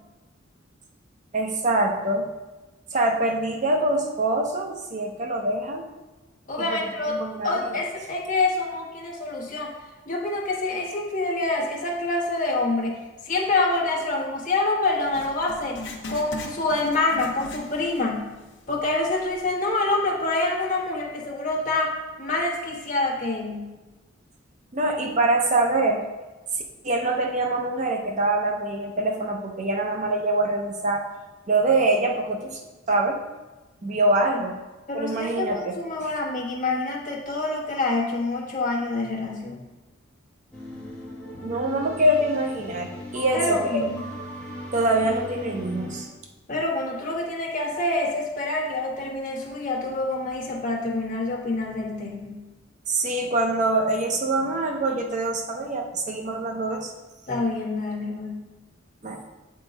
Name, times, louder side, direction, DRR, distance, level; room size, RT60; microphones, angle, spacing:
voice 1, 1.3-2.3 2.9-5.8 6.7-6.8 7.1-7.8 24.7-26.0 26.8-31.1 31.5-32.6 32.9-33.2 33.8-34.6 34.9-35.8 41.4-43.8 44.7-46.1 52.9-56.9 59.0-59.2, right 2 dB, 40° right, 2 dB, 0.6 m, -24 dB
voice 2, 6.5-7.2 7.4-9.7 10.1-13.0 13.2-15.8 16.1-18.3 18.7-23.7 34.2-34.4 34.9-39.6 43.3-44.0 46.5-52.4 57.3-58.4, left 2 dB, 40° left, -2 dB, 1.2 m, -26 dB
Writing, 15.1-18.1 18.4-18.5 19.2-19.3, left 2 dB, 65° left, 0.9 m, -38 dB
sound 1, 40.5-46.0, left 1 dB, 5° left, 1.2 m, -38 dB
8.1 x 3.7 x 4.0 m, 1.2 s
head